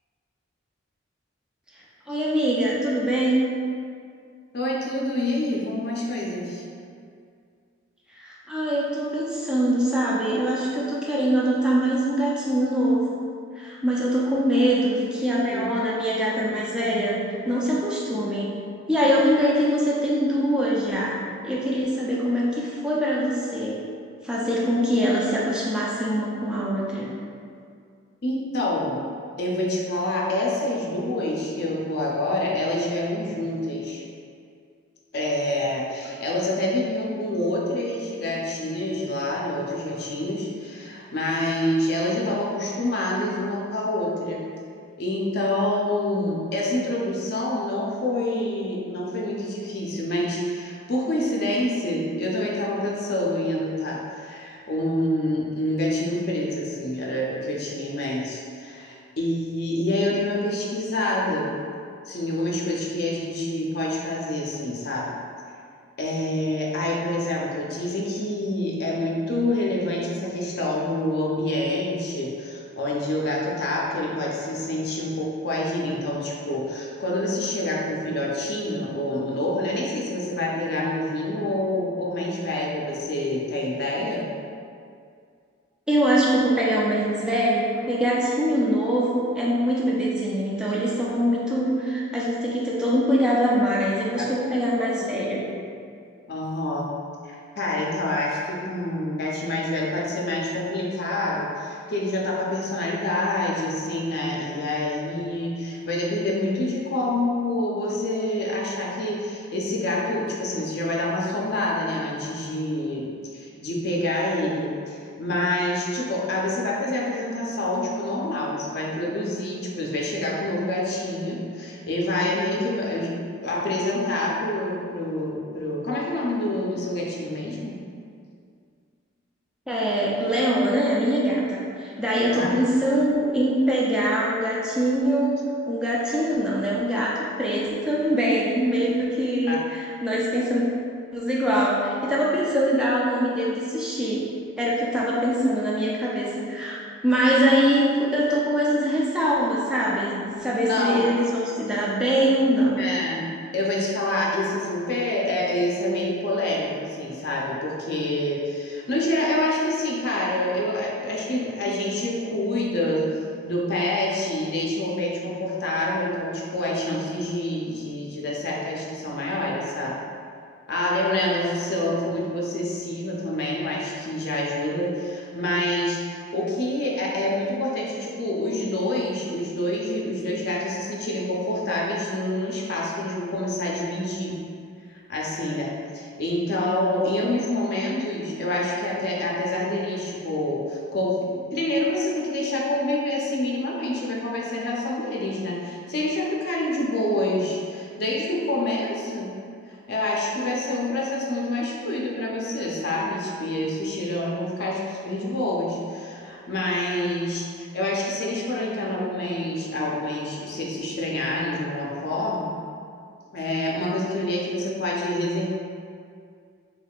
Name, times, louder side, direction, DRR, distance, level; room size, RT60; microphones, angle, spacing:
voice 1, 2.1-3.4 8.2-13.2 13.6-18.6 18.9-21.2 21.4-23.8 24.2-27.1 85.9-95.4 129.7-140.6 141.1-144.2 144.6-152.9, equal, 5° right, -6 dB, 0.4 m, -23 dB
voice 2, 4.5-6.6 15.3-15.7 28.2-29.0 29.4-34.0 35.1-44.4 45.0-61.6 62.1-65.1 66.0-84.3 96.3-96.9 97.6-123.2 123.4-127.8 132.3-132.5 139.5-139.6 150.6-151.0 152.8-153.3 153.5-163.1 163.4-170.0 170.7-184.4 185.1-199.3 199.9-212.5 213.3-215.5, left 1 dB, 50° left, -3 dB, 0.5 m, -27 dB
3.5 x 3.5 x 2.3 m, 2.3 s
head